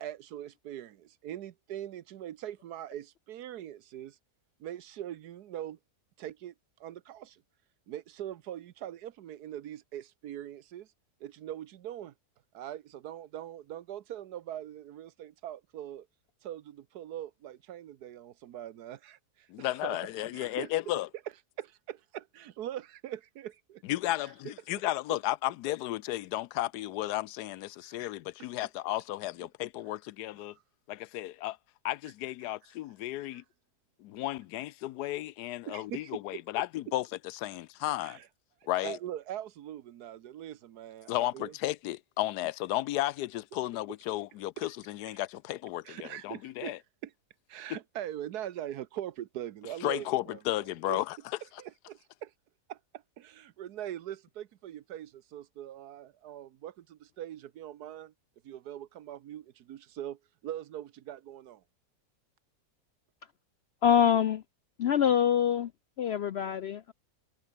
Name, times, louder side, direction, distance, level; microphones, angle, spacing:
voice 1, 0.0-4.2 4.6-5.8 6.2-6.5 6.8-7.4 7.9-10.9 11.2-12.1 12.5-16.1 16.4-20.7 21.6-23.8 27.8-28.0 30.4-30.6 33.3-33.4 35.7-36.4 36.9-37.0 38.0-38.3 38.6-41.5 44.6-44.7 45.8-46.7 47.0-47.1 47.5-51.0 51.6-52.3 52.7-58.1 58.4-61.6, right 11 dB, 85° right, 1.4 m, -42 dB
voice 2, 19.5-21.1 23.9-30.5 30.9-31.6 31.8-33.4 34.0-38.2 38.7-39.0 41.1-46.8 47.7-47.8 49.8-51.2, left 15 dB, 90° left, 1.2 m, -33 dB
voice 3, 63.8-64.4 64.8-65.7 66.0-66.9, left 9 dB, 70° left, 0.6 m, -25 dB
omnidirectional pair, 1.7 m